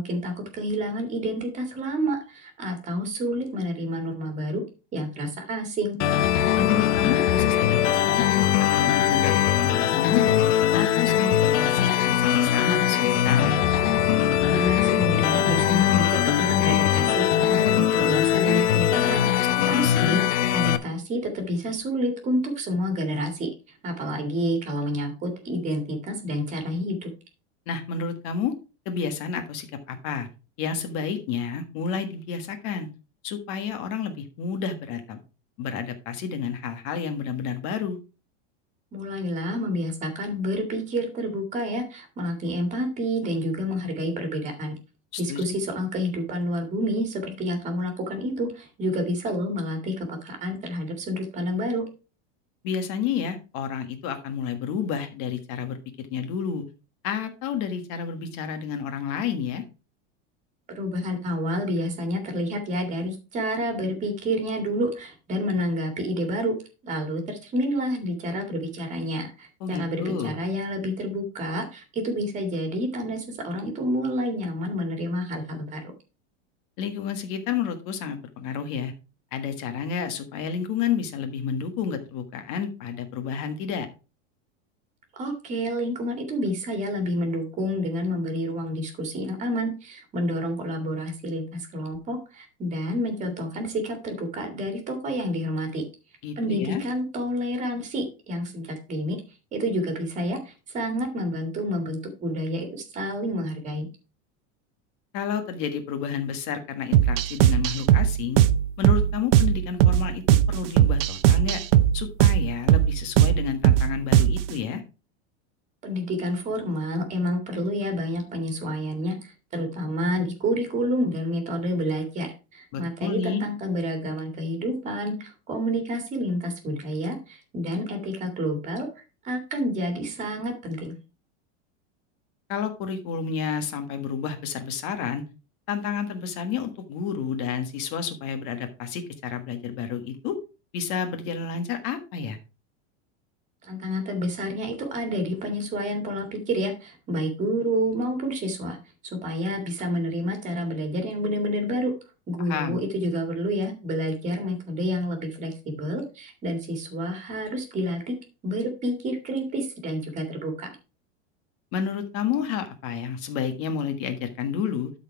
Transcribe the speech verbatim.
Mungkin takut kehilangan identitas lama atau sulit menerima norma baru yang terasa asing. Lama-lama proses adaptasinya akan makin berat. Misalnya, harus mengadaptasi adaptasi selama masuk di tahun pertama. Generasi muda biasanya memikir tentang beradaptasi, namun dewasa dan keluarga harus tahu sih, adaptasi tetap bisa sulit untuk semua generasi, apalagi kalau menyangkut identitas dan cara hidup. Nah, menurut kamu, kebiasaan atau sikap apa yang sebaiknya mulai dibiasakan supaya orang lebih mudah beradap- beradaptasi dengan hal-hal yang benar-benar baru? Mulailah membiasakan berpikir terbuka ya, melatih empati dan juga menghargai perbedaan. Setuju? Diskusi soal kehidupan luar bumi seperti yang kamu lakukan itu juga bisa loh melatih kepekaan terhadap sudut pandang baru. Biasanya ya, orang itu akan mulai berubah dari cara berpikirnya dulu atau dari cara berbicara dengan orang lain ya. Perubahan awal biasanya terlihat ya dari cara berpikirnya dulu dan menanggapi ide baru. Lalu tercerminlah di cara berbicaranya. Oh Cara gitu. berbicara yang lebih terbuka itu bisa jadi tanda seseorang itu mulai nyaman menerima hal-hal baru. Lingkungan sekitar menurutku sangat berpengaruh ya. Ada cara nggak supaya lingkungan bisa lebih mendukung keterbukaan pada perubahan tidak? Oke, lingkungan itu bisa ya lebih mendukung dengan memberi ruang diskusi yang aman, mendorong kolaborasi lintas kelompok, dan mencontohkan sikap terbuka dari tokoh yang dihormati. Gitu ya. Pendidikan toleransi yang sejak dini itu juga bisa ya sangat membantu membentuk budaya itu saling menghargai. Kalau terjadi perubahan besar karena interaksi dengan makhluk asing, menurut kamu pendidikan formal itu perlu diubah total nggak? Supaya lebih sesuai dengan tantangan baru itu ya? Pendidikan formal emang perlu ya banyak penyesuaiannya, terutama di kurikulum dan metode belajar. Betul Materi nih. tentang keberagaman kehidupan, komunikasi lintas budaya, dan etika global akan jadi sangat penting. Kalau kurikulumnya sampai berubah besar-besaran, tantangan terbesarnya untuk guru dan siswa supaya beradaptasi ke cara belajar baru itu bisa berjalan lancar apa ya? Tantangan terbesarnya itu ada di penyesuaian pola pikir ya, baik guru maupun siswa, supaya bisa menerima cara belajar yang benar-benar baru. Guru Paham. itu juga perlu ya belajar metode yang lebih fleksibel, dan siswa harus dilatih berpikir kritis dan juga terbuka. Menurut kamu hal apa yang sebaiknya mulai diajarkan dulu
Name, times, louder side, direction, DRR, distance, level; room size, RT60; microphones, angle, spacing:
voice 1, 0.0-4.6 4.9-6.0 14.5-20.2 20.5-23.5 23.8-27.1 38.9-44.8 45.2-51.8 60.7-66.6 66.8-75.9 85.1-95.8 96.4-99.2 99.5-103.9 115.8-128.9 129.2-130.9 143.6-148.8 149.0-151.9 152.3-158.2 158.4-160.7, equal, 20° right, 6 dB, 2.1 m, -29 dB
sound 1, 6.0-20.8, left 11 dB, 80° left, 0.9 m, -21 dB
voice 2, 6.5-10.5 10.7-13.6 19.6-20.2 27.7-28.5 28.9-30.3 30.6-32.9 33.2-35.2 35.6-38.0 45.1-45.4 52.6-56.6 57.0-59.6 69.6-70.3 76.8-78.9 79.3-83.9 96.2-96.8 105.1-108.4 108.8-110.2 110.5-111.6 111.9-114.8 122.7-123.4 132.5-135.2 135.7-140.4 140.7-142.4 152.5-152.8 161.7-164.9, left 7 dB, 40° left, 7 dB, 1.6 m, -30 dB
sound 2, 106.9-114.5, right 11 dB, 60° right, 0.7 m, -19 dB
12.0 x 4.3 x 4.5 m, 0.32 s
supercardioid pair, 170°, 34 cm